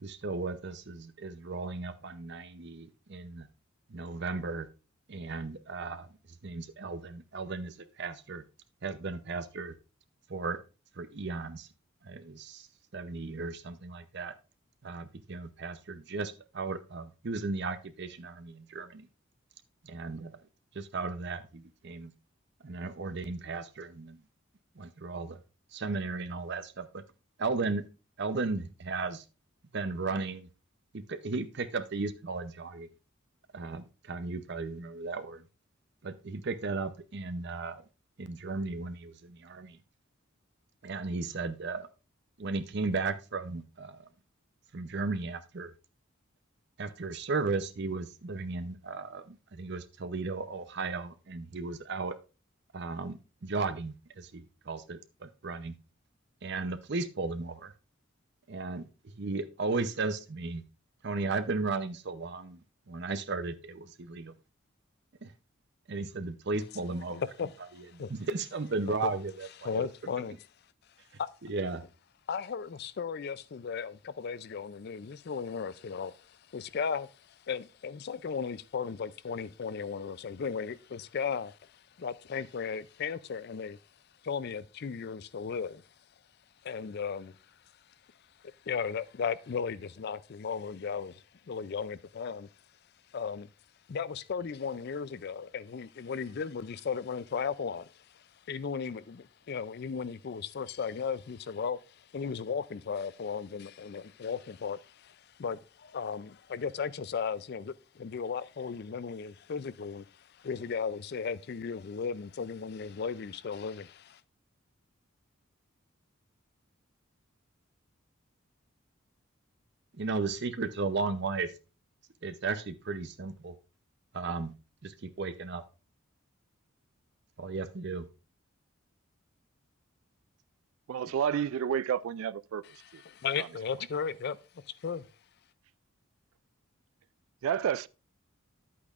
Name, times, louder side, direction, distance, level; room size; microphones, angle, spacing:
voice 1, 0.0-3.5 3.9-4.7 5.1-6.1 6.4-8.4 8.8-9.7 10.3-10.6 11.0-11.7 12.0-12.7 12.9-14.3 14.8-19.1 19.8-20.4 20.7-22.1 22.6-24.2 24.8-25.4 25.7-27.0 27.4-27.9 28.2-29.2 29.7-30.5 30.9-32.9 33.5-35.4 36.0-37.8 38.2-39.8 40.8-41.9 42.4-44.0 44.7-45.7 46.8-52.2 52.7-55.7 56.4-57.7 58.5-58.9 59.2-60.6 61.0-62.6 62.9-64.3 65.2-65.3 65.9-67.2 68.1-69.9 71.4-71.8 120.0-121.5 122.2-123.6 124.1-124.5 124.8-125.6 127.4-128.1, right 3 dB, 55° right, 0.7 m, -35 dB
voice 2, 67.1-67.5 68.0-68.1 69.0-69.1 69.6-70.4 71.2-71.3 72.3-83.8 84.2-85.8 86.6-87.3 88.7-92.5 93.1-93.5 93.9-114.2 132.8-134.4 134.8-135.1, left 6 dB, 50° left, 0.4 m, -36 dB
voice 3, 130.9-132.6 132.9-133.0 133.4-133.5 137.4-137.9, right 8 dB, 85° right, 0.3 m, -30 dB
10.5 x 8.5 x 2.4 m
head